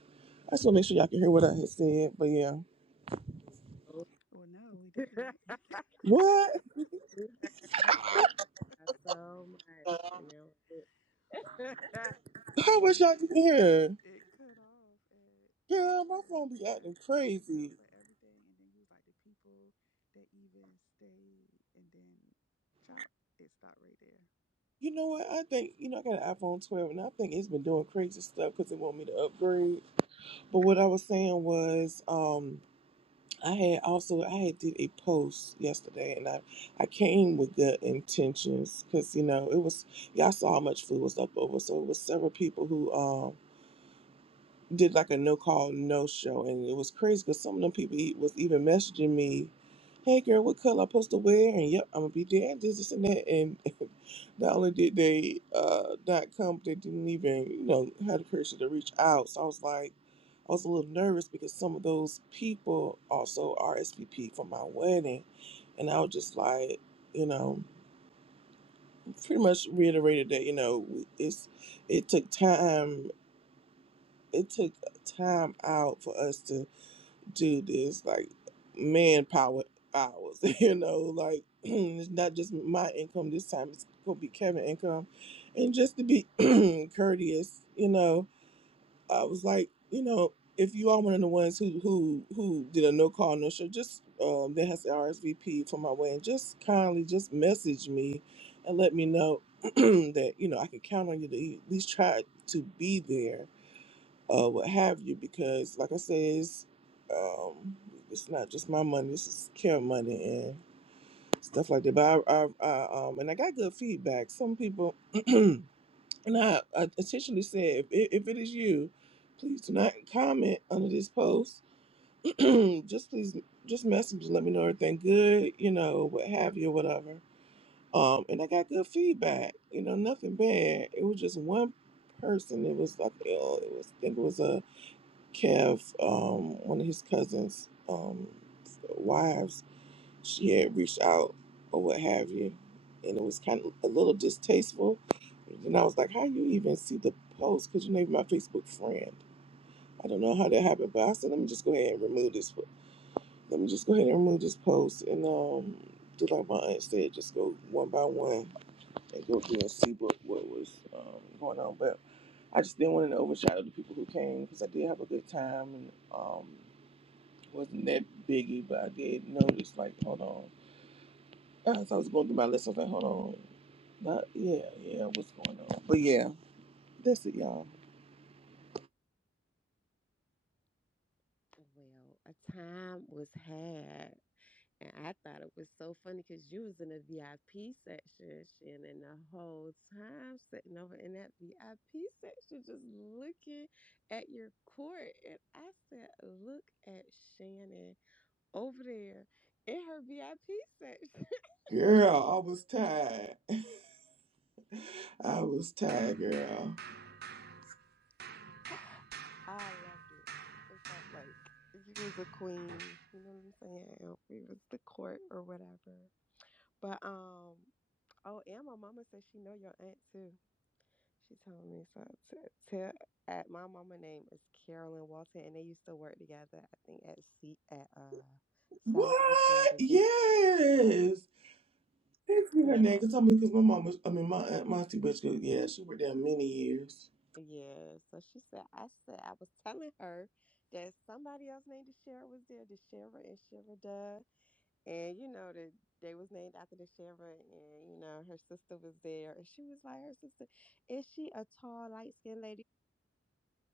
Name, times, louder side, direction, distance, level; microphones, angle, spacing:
voice 1, 0.5-2.6 3.1-3.2 6.1-6.6 7.7-8.6 9.9-10.2 12.6-14.0 15.7-17.7 24.8-32.6 33.4-43.4 44.7-49.5 50.0-59.9 60.5-66.8 67.1-67.6 69.1-73.1 74.3-77.0 77.4-78.3 78.8-79.7 79.9-83.8 84.1-87.5 87.8-88.3 89.1-89.7 89.9-90.3 90.6-103.5 103.7-103.8 104.3-106.6 107.1-110.6 111.1-111.2 111.5-115.7 116.2-118.9 119.4-121.6 122.2-127.2 127.9-131.7 132.2-135.0 135.3-138.3 138.6-141.3 141.7-142.6 143.0-149.2 149.8-155.9 156.2-158.6 159.1-162.2 162.5-166.6 167.5-170.5 170.8-171.1 171.6-173.4 174.0-176.4 177.0-177.7 201.7-203.8 204.7-206.8 228.9-231.5 232.3-236.9, right 4 dB, 30° right, 0.4 m, -29 dB
voice 2, 4.3-5.8 6.1-6.6 7.1-7.2 8.9-9.0 10.7-11.0 12.6-13.2 14.0-16.9 17.3-19.7 20.1-22.3 22.8-23.1 23.4-24.3, left 2 dB, 85° left, 7.3 m, -59 dB
voice 3, 5.0-5.8 7.1-7.5 7.8-7.9 9.0-10.9 11.3-12.2 181.5-198.3 198.5-201.6 208.7-209.0 209.4-210.2 210.7-211.3 211.7-216.1 216.4-217.6 218.2-220.4 221.3-223.0 223.3-228.4 228.8-230.0 232.6-233.0 237.4-239.4 239.6-244.6 244.9-252.6, left 1 dB, 10° left, 2.1 m, -50 dB
sound 1, 205.9-207.9 208.2-213.1, right 7 dB, 55° right, 2.0 m, -49 dB
head